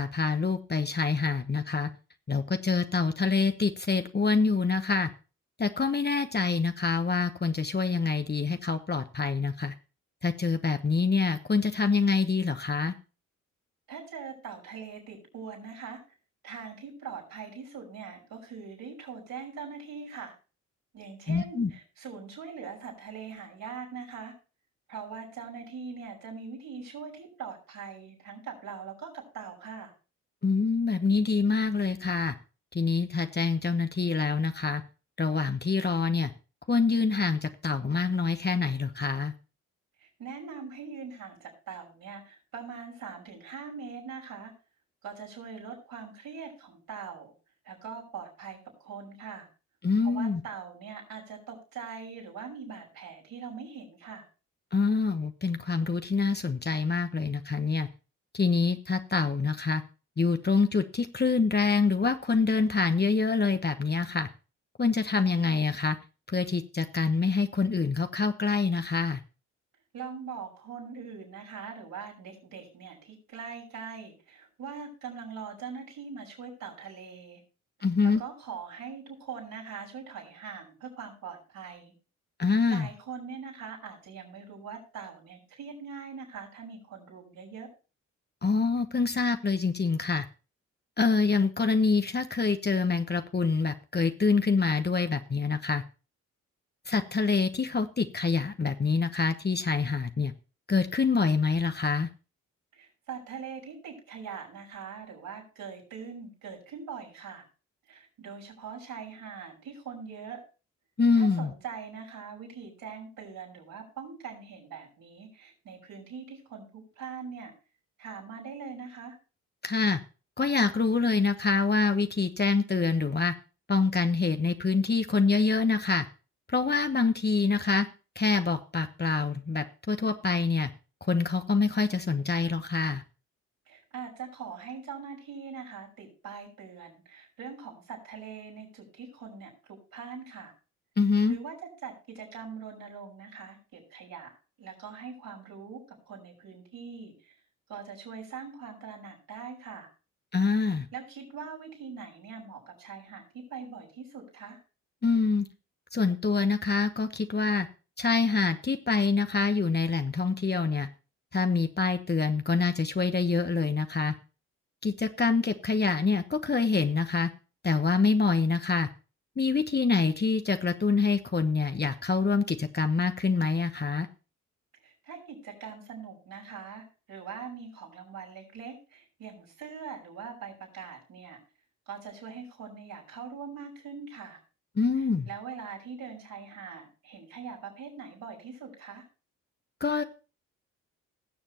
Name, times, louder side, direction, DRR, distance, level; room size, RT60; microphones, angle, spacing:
voice 1, 0.0-1.9 2.3-5.1 5.6-9.7 10.2-12.9 21.3-21.7 30.4-32.3 32.7-34.8 35.2-36.3 36.7-39.3 49.8-50.4 54.7-57.9 58.3-59.8 60.2-64.3 64.8-66.0 66.3-69.2 77.8-78.2 82.4-82.9 88.4-90.3 91.0-95.8 96.9-100.3 100.7-102.1 111.0-111.5 119.6-120.0 120.4-123.3 123.7-126.0 126.5-127.9 128.2-130.7 131.1-133.0 141.0-141.4 150.3-150.9 155.0-155.5 155.9-157.7 158.0-160.9 161.3-164.1 164.8-167.3 167.6-168.9 169.4-174.1 184.8-185.3 189.8-190.0, left 4 dB, 30° left, 9 dB, 1.0 m, -26 dB
voice 2, 13.9-16.0 16.4-20.3 20.9-24.3 24.9-29.9 40.0-44.5 45.0-47.3 47.6-49.5 50.0-54.3 69.9-77.4 78.0-81.9 82.7-87.7 102.7-107.5 107.9-110.4 111.1-117.5 118.0-119.2 133.7-140.5 141.3-147.3 147.7-149.9 150.9-154.6 174.8-181.4 181.9-184.4 185.0-189.0, right 6 dB, 75° right, -2 dB, 6.0 m, -42 dB
19.5 x 7.2 x 2.9 m, 0.34 s
hypercardioid pair, 45°, 36 cm